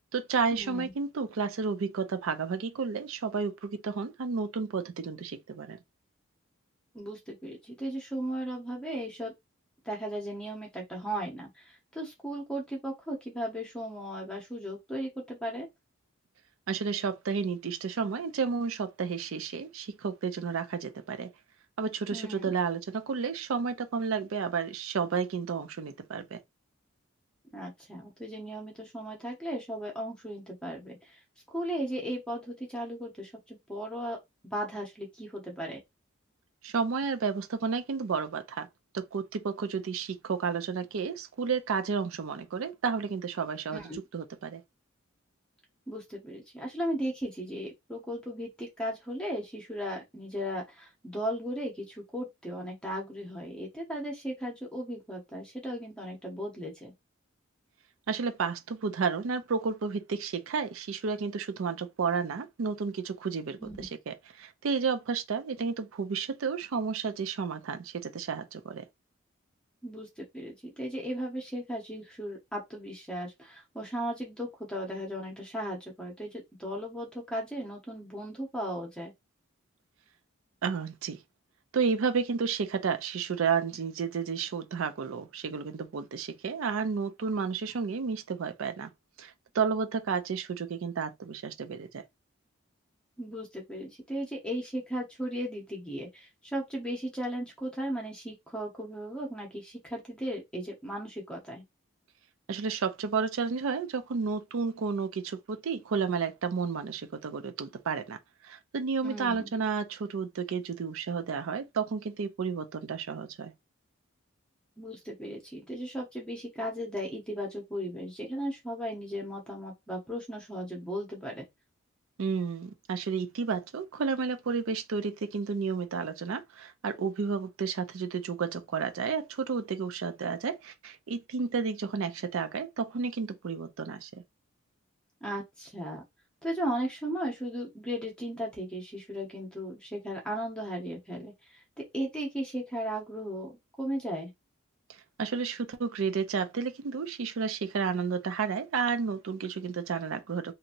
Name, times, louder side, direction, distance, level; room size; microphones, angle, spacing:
voice 1, 0.0-5.8 16.7-21.3 21.8-26.4 36.6-38.7 38.9-44.6 58.1-68.8 80.6-81.2 81.7-88.9 89.2-92.0 102.5-108.2 108.4-113.5 122.2-134.2 145.2-150.5, right 5 dB, 75° right, 0.4 m, -31 dB
voice 2, 0.5-0.9 6.9-9.3 9.8-15.7 22.1-22.5 27.5-31.2 31.5-34.2 34.5-35.8 43.7-44.0 45.9-56.9 63.6-63.9 69.8-79.1 93.2-101.6 109.0-109.5 114.8-121.4 135.2-136.0 136.4-144.3, equal, 5° left, 0.8 m, -36 dB
2.9 x 2.6 x 2.6 m
head